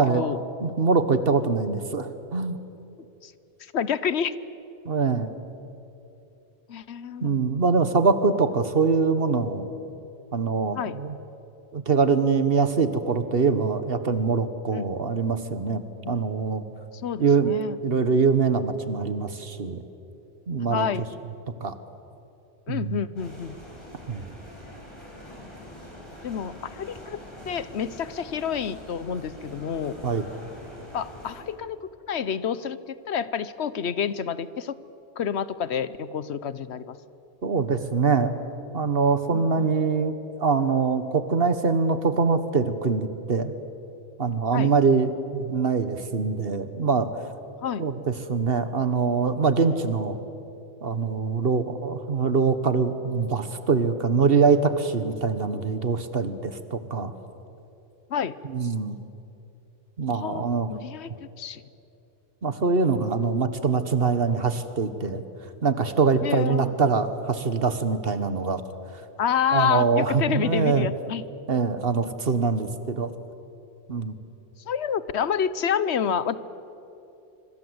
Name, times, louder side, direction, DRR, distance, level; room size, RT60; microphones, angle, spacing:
voice 1, 0.6-2.6 4.8-5.3 7.2-9.6 10.3-11.1 11.7-16.6 17.2-17.5 17.8-19.8 20.5-20.9 21.6-21.7 22.7-23.0 24.1-24.2 30.0-30.2 37.4-38.3 38.7-43.5 44.2-47.1 47.8-50.2 50.8-57.1 58.5-59.0 60.0-60.7 62.4-65.2 65.6-68.6 69.5-70.9 71.5-73.1 73.9-74.1, right 5 dB, 60° right, 11 dB, 1.5 m, -23 dB
voice 2, 3.6-4.3 6.7-7.3 10.7-11.0 14.7-15.1 16.0-16.3 17.0-17.8 20.7-21.1 22.7-23.6 25.3-25.7 26.2-27.2 27.5-30.0 30.9-34.7 35.2-37.0 39.3-39.7 44.5-44.7 47.6-47.9 58.1-58.4 60.2-61.6 66.2-66.7 69.2-71.2 74.7-76.4, left 7 dB, 75° left, 15 dB, 1.1 m, -29 dB
sound 1, 23.2-31.4, equal, 25° left, 5.0 m, -44 dB
25.5 x 25.0 x 8.1 m, 2.9 s
omnidirectional pair, 1.1 m